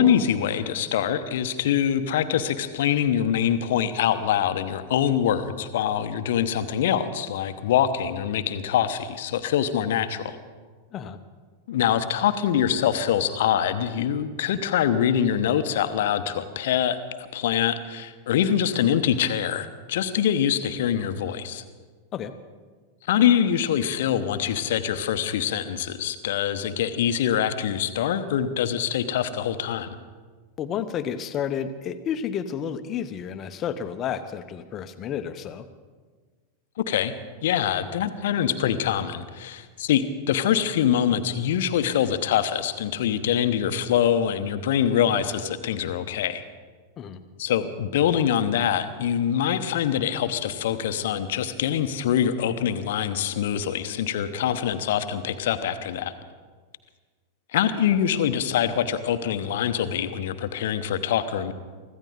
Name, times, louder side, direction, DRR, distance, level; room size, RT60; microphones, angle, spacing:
voice 1, 0.0-10.4 11.7-21.6 23.1-29.9 36.8-37.1 37.4-46.4 47.4-56.1 57.5-61.5, left 9 dB, 55° left, 11 dB, 1.0 m, -24 dB
voice 2, 30.6-35.7 47.0-47.2, left 8 dB, 30° left, 11 dB, 1.0 m, -31 dB
24.5 x 15.0 x 3.9 m, 1.5 s
figure-of-eight pair, 90°, 0 cm